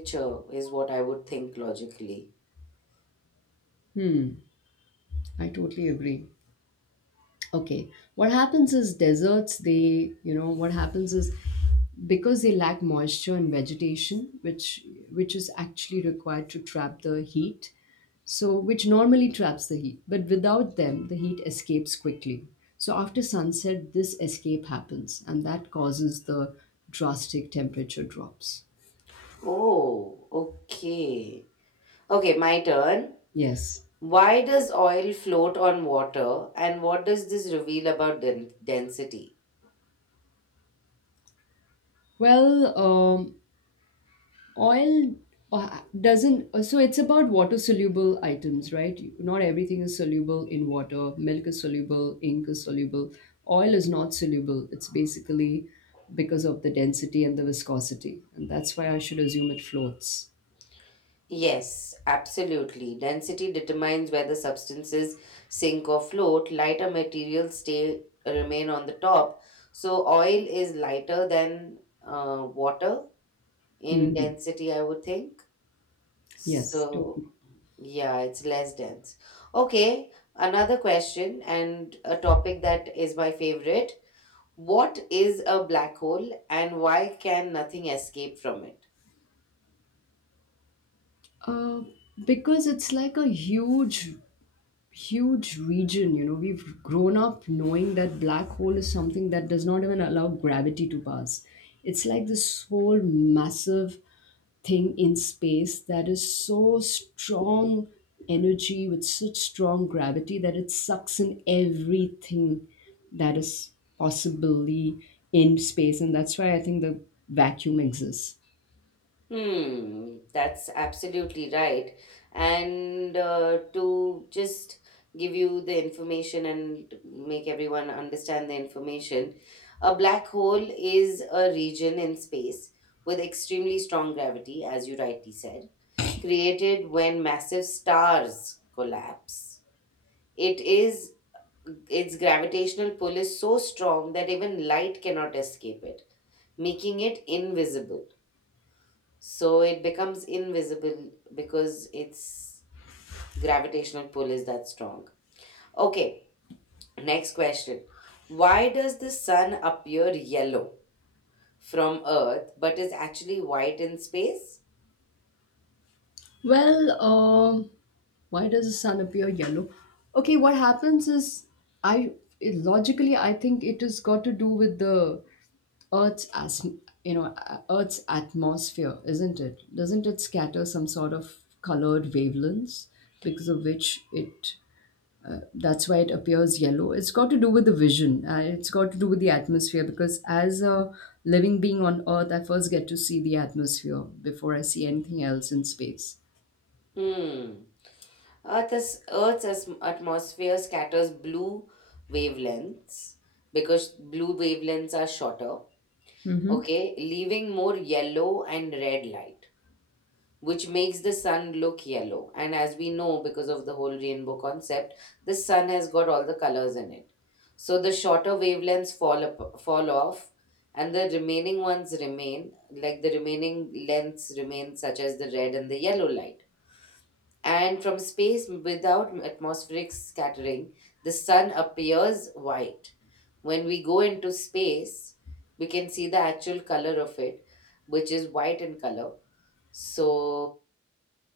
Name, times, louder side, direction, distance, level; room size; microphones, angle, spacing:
voice 1, 0.0-2.2 29.4-31.4 32.1-33.1 34.0-39.3 44.4-44.5 61.3-68.0 68.2-69.4 69.7-71.8 72.0-73.0 73.8-75.3 76.4-77.1 77.8-80.1 80.4-83.9 84.6-88.7 107.4-107.5 119.3-124.6 125.1-132.6 133.1-135.7 136.2-139.4 140.4-141.1 141.7-145.9 146.6-148.0 149.2-152.3 153.4-155.0 155.4-156.2 157.0-157.8 158.3-160.7 161.7-164.4 197.0-197.6 198.4-201.6 202.1-203.1 203.5-205.6 206.5-209.3 210.4-217.0 217.6-220.2 220.7-226.3 227.4-230.7 231.0-232.7 233.4-234.9 235.6-237.4 237.9-239.1 239.7-240.5, equal, 30° left, 0.9 m, -27 dB
voice 2, 4.0-4.4 5.4-6.3 7.5-7.8 8.2-17.5 18.3-22.4 22.8-26.5 26.9-28.6 29.1-29.3 33.4-33.8 42.2-43.3 44.6-45.2 45.5-53.1 53.5-55.6 56.1-60.2 73.9-74.3 76.5-77.1 91.5-91.9 92.2-94.2 95.0-101.4 101.8-103.9 104.6-107.8 108.3-112.6 113.1-113.7 114.0-115.0 115.3-117.0 117.3-118.3 136.0-136.2 153.1-153.3 166.4-167.7 168.3-169.7 170.1-171.4 171.8-172.1 172.4-175.2 175.9-176.7 177.0-181.3 181.6-182.8 183.2-184.5 185.2-196.1 206.2-206.6, left 4 dB, 90° left, 0.6 m, -25 dB
3.0 x 2.7 x 4.1 m
head